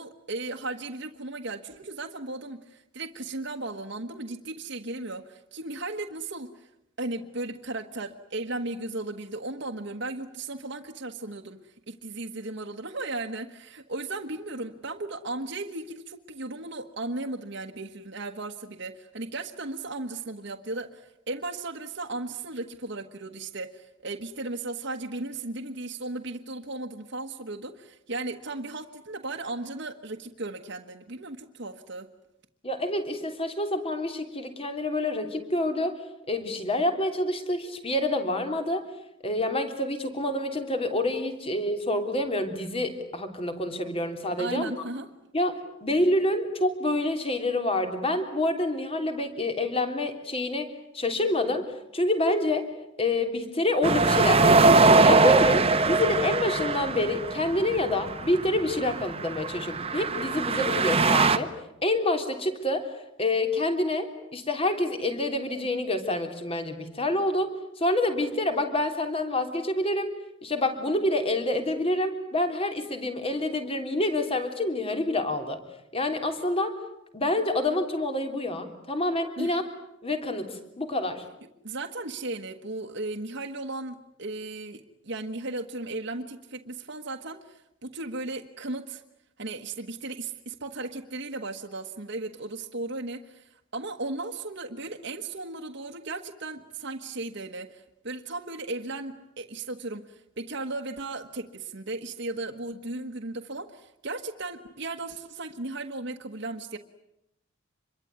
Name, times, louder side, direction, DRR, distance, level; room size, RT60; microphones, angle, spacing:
voice 1, 0.0-6.7 7.0-32.1 44.4-45.1 79.4-79.6 81.6-89.0 89.4-106.8, right 2 dB, 60° right, 3 dB, 1.4 m, -36 dB
voice 2, 32.6-36.0 36.3-38.8 39.2-44.7 45.3-50.7 50.9-51.7 51.9-52.7 53.0-61.5 61.8-62.9 63.2-70.1 70.4-75.6 75.9-76.7 77.1-79.6 80.0-81.2, left 1 dB, 30° left, 6 dB, 3.4 m, -27 dB
sound 1, 53.8-61.4, right 3 dB, 30° right, 1.2 m, -22 dB
26.5 x 23.0 x 9.5 m, 0.83 s
head